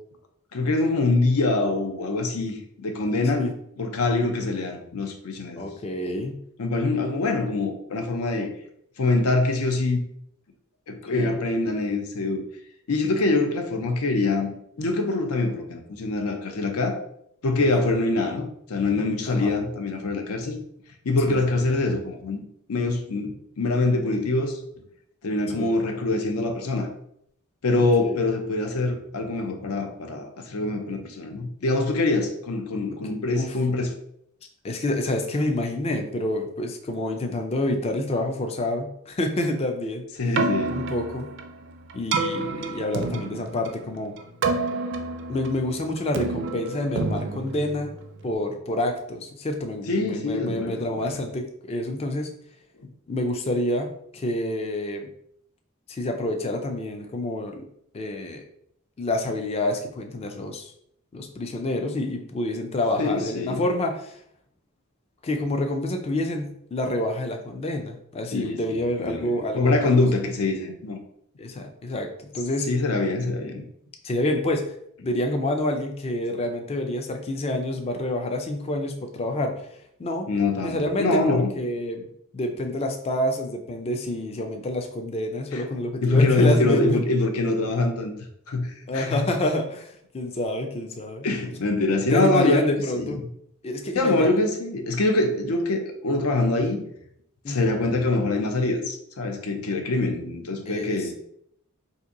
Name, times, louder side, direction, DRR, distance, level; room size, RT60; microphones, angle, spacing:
voice 1, 0.5-3.5 3.8-5.6 6.6-8.5 9.0-10.0 10.9-12.4 12.9-17.0 17.4-20.6 21.0-22.4 22.7-24.6 25.2-26.9 27.6-33.9 40.2-40.8 49.9-51.1 63.0-63.6 68.3-71.0 72.7-73.6 80.3-81.5 85.5-85.6 86.0-88.1 88.5-89.3 91.2-92.7 93.0-93.2 93.9-96.8 97.5-101.1, left 2 dB, 80° left, 5 dB, 0.6 m, -24 dB
voice 2, 5.6-6.4 11.1-11.4 17.6-17.7 19.3-19.5 21.3-21.4 25.6-25.7 28.0-28.2 33.3-33.6 34.6-40.0 40.7-41.3 41.9-44.1 45.3-47.9 48.2-52.3 53.1-55.1 55.9-57.6 57.9-58.4 59.0-60.7 61.1-64.2 65.2-70.1 71.4-72.7 74.0-79.5 80.0-80.3 80.6-82.1 82.3-87.0 88.9-91.3 92.1-93.2 93.6-94.3 97.4-97.7 100.7-101.1, left 1 dB, 30° left, 4 dB, 0.3 m, -28 dB
Keyboard (musical), 40.2-48.3, right 3 dB, 55° right, 0.4 m, -30 dB
2.8 x 2.6 x 3.7 m, 0.71 s
head